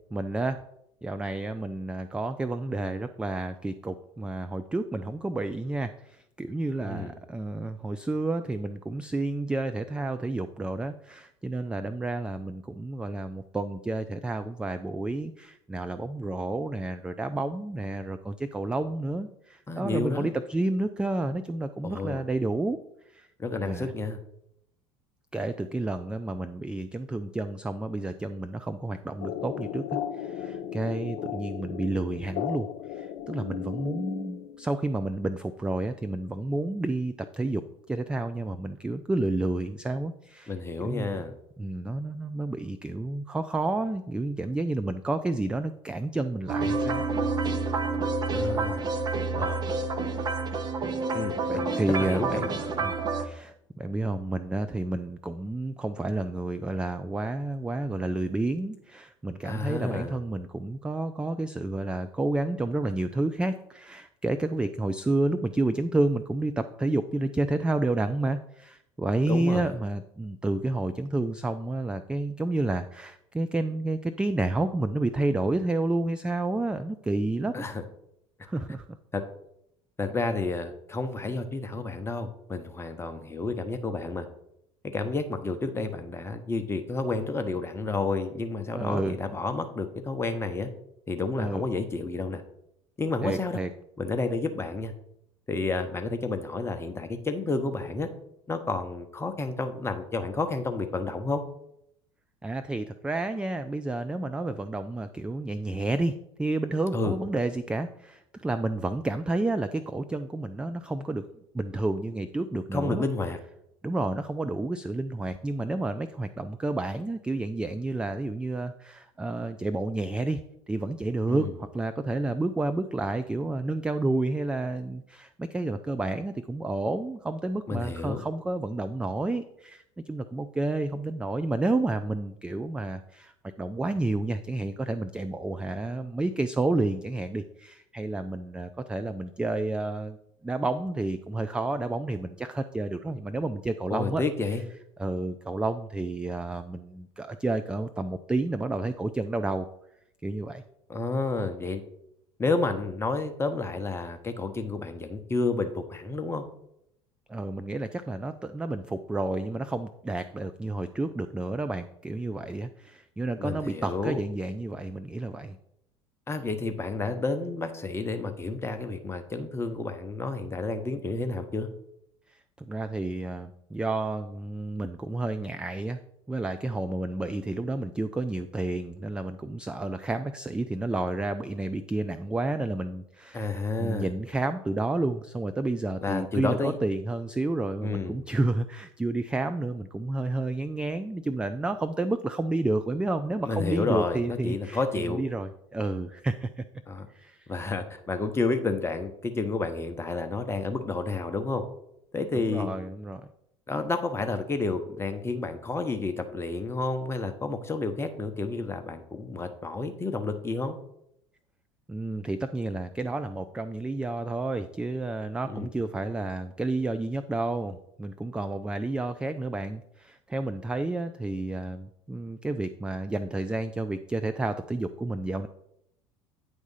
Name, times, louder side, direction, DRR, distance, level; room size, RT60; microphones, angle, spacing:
voice 1, 0.1-0.6 1.0-22.8 23.1-23.3 23.6-23.9 25.3-40.5 40.8-41.2 41.6-47.1 51.5-77.7 78.4-78.8 88.7-89.1 91.4-91.7 93.2-93.7 102.4-111.3 111.5-113.1 113.8-140.2 140.4-144.2 145.0-149.7 150.2-150.6 157.3-165.6 172.3-172.4 172.7-176.0 176.3-196.6 197.1-197.5 202.3-203.2 211.9-225.5, right 2 dB, 5° right, 10 dB, 0.3 m, -30 dB
voice 2, 6.8-7.1 19.7-20.3 21.8-22.2 23.4-24.2 40.5-41.3 48.3-48.8 49.3-49.6 51.1-52.5 59.4-60.2 69.3-69.7 77.5-77.8 79.1-79.2 80.0-84.3 84.8-90.7 91.1-92.4 93.0-93.6 94.0-94.9 95.5-98.1 98.5-101.5 106.9-107.2 112.7-113.4 121.3-121.5 127.7-128.2 143.9-144.6 150.9-151.8 152.4-156.5 163.4-164.2 166.3-171.7 183.3-184.1 186.0-186.8 187.8-188.2 193.4-195.2 196.9-197.1 197.5-201.6 202.1-202.7 203.7-210.8 215.5-215.7, left 3 dB, 15° left, 7 dB, 0.9 m, -30 dB
sound 1, 29.2-34.7, left 10 dB, 50° left, 0.6 m, -35 dB
sound 2, 46.5-53.3, right 3 dB, 25° right, 0.8 m, -28 dB
9.1 x 3.6 x 5.5 m, 0.78 s
figure-of-eight pair, 70°, 15 cm